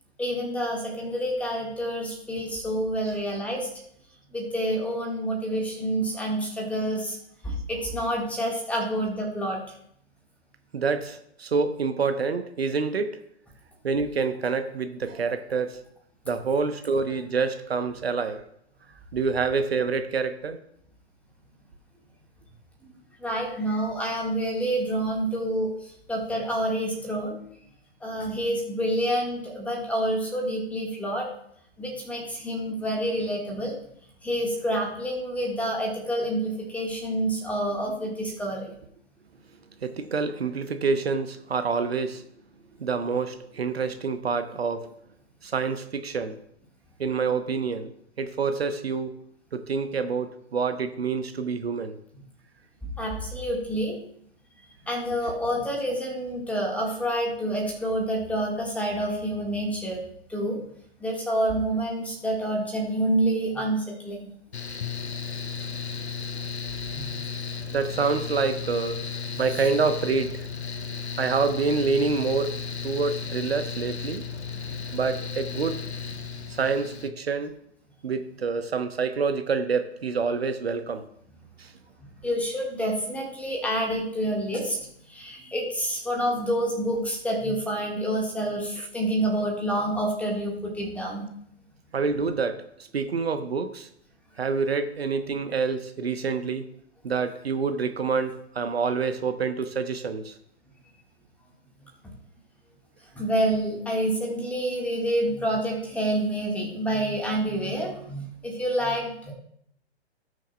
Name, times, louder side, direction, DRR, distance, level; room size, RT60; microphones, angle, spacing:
voice 1, 0.2-3.7 4.3-7.2 7.4-9.6 23.2-25.7 26.1-27.4 28.0-31.3 31.8-33.7 34.2-38.7 53.0-54.0 54.8-60.0 60.3-60.6 61.0-64.2 66.9-67.2 74.5-74.6 82.2-84.8 85.1-91.2 103.1-109.3, right 1 dB, 5° left, 0 dB, 1.5 m, -28 dB
voice 2, 10.7-13.2 13.8-15.8 16.3-18.4 19.1-20.6 39.8-42.2 42.8-44.9 45.4-46.4 47.0-49.1 49.5-52.0 67.7-69.1 69.4-70.5 71.2-72.6 72.8-74.2 74.9-75.8 76.5-77.5 78.0-81.0 81.6-81.7 88.8-88.9 91.9-92.6 92.9-93.9 94.4-96.6 97.0-100.4, right 5 dB, 65° right, 10 dB, 0.8 m, -27 dB
Mechanical fan, 64.5-77.1, left 5 dB, 80° left, 0.7 m, -34 dB
17.5 x 6.2 x 2.2 m, 0.70 s
figure-of-eight pair, 115°, 33 cm